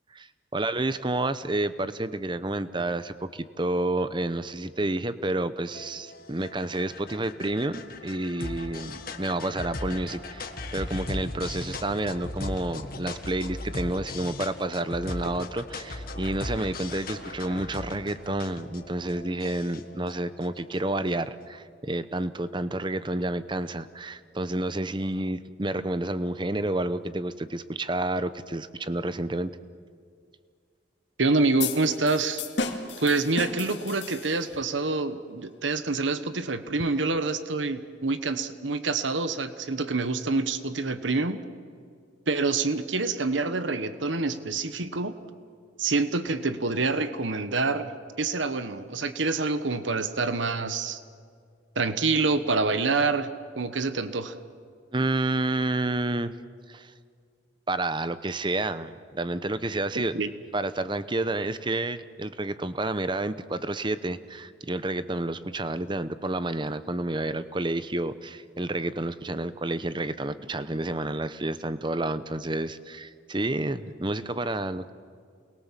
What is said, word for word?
Hola Luis, ¿cómo vas? Eh, parce, te quería comentar hace poquito, eh, no sé si te dije, pero pues me cansé de Spotify Premium y me va a pasar a Apple Music. Pero como que en el proceso estaba mirando como las playlists que tengo, así como para pasarlas de un lado a otro. Y no sé, me di cuenta de que escucho mucho reggaetón. Entonces dije, no sé, como que quiero variar. Eh, tanto, tanto reggaetón ya me cansa. Entonces no sé si me recomiendas algún género o algo que te guste a ti escuchar o que estés escuchando recientemente. ¿Qué onda, amigo? ¿Cómo estás? Pues mira, qué locura que te hayas pasado, te hayas cancelado Spotify Premium. Yo la verdad estoy muy cansa- muy casado, o sea, siento que me gusta mucho Spotify Premium, pero si quieres cambiar de reggaetón en específico, siento que te podría recomendar, ¿qué será bueno? O sea, ¿quieres algo como para estar más tranquilo, para bailar? ¿Cómo que se te antoja? Mm, para lo que sea, realmente lo que sea, sí, Ok. para estar tranquila, es que el reggaetón para mí era veinticuatro siete. Yo el reggaetón lo escuchaba literalmente por la mañana cuando me iba a ir al colegio, el reggaetón lo escuchaba en el colegio, el reggaetón lo escuchaba el fin de semana en las fiestas, en todo lado. Entonces, sí, música para lo-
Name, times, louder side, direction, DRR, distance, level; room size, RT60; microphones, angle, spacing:
voice 1, 0.1-29.5 54.9-56.3 56.7-56.9 57.7-60.2 60.5-74.9, right 2 dB, 25° right, 13 dB, 0.9 m, -30 dB
sound 1, 5.7-21.3, left 2 dB, 50° left, 1.8 m, -38 dB
Boom, 16.5-19.3, equal, 45° right, 4.9 m, -50 dB
voice 2, 31.2-32.4 33.0-41.4 42.3-45.2 45.8-47.9 48.2-51.0 51.7-53.3 53.6-54.3 59.9-60.3, right 3 dB, 85° right, 11 dB, 1.3 m, -26 dB
sound 2, 31.6-34.7, left 4 dB, 70° left, 2.3 m, -34 dB
29.0 x 22.0 x 7.5 m, 2.2 s
head